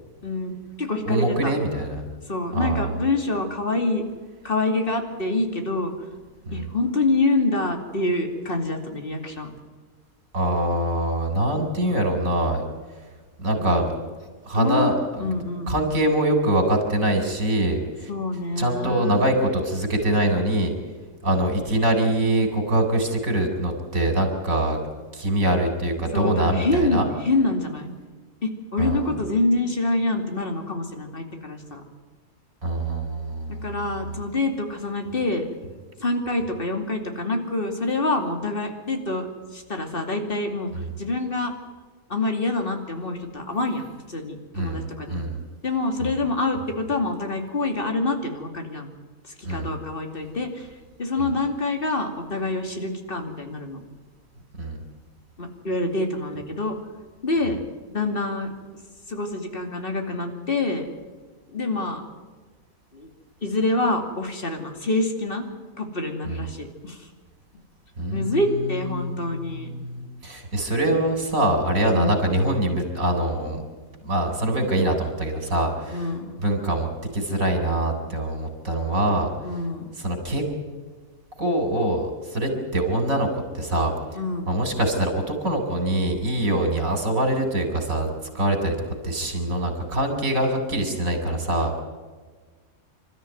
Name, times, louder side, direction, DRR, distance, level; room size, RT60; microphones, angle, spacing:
voice 1, 0.2-1.6 2.3-4.0 4.4-5.9 6.5-9.5 13.5-14.0 14.5-14.9 15.2-15.7 18.1-19.2 26.1-27.9 28.4-31.8 33.6-35.5 36.0-41.5 42.1-45.2 45.6-48.9 49.2-50.7 51.0-53.8 55.4-56.8 57.2-57.6 57.9-58.5 59.1-60.9 61.5-62.0 62.9-63.1 63.4-65.5 65.8-67.1 68.1-69.7 71.9-72.3 75.9-76.3 79.4-79.9 84.1-84.5, left 2 dB, 40° left, 4 dB, 2.8 m, -26 dB
voice 2, 1.1-2.0 2.5-2.9 6.5-6.7 10.3-12.6 13.4-13.9 14.5-15.3 15.7-18.1 18.6-20.7 21.2-24.8 25.1-27.1 28.8-29.1 32.6-33.8 44.5-45.4 46.0-46.1 49.4-49.7 51.2-51.3 54.6-54.8 66.3-66.4 68.0-68.6 69.0-73.6 74.0-76.1 76.4-76.9 77.1-79.3 80.0-80.4 81.4-83.3 83.5-83.9 84.5-88.1 88.3-88.7 89.0-91.8, right 1 dB, 75° right, 5 dB, 4.6 m, -24 dB
27.0 x 13.5 x 9.3 m, 1.4 s
omnidirectional pair, 1.5 m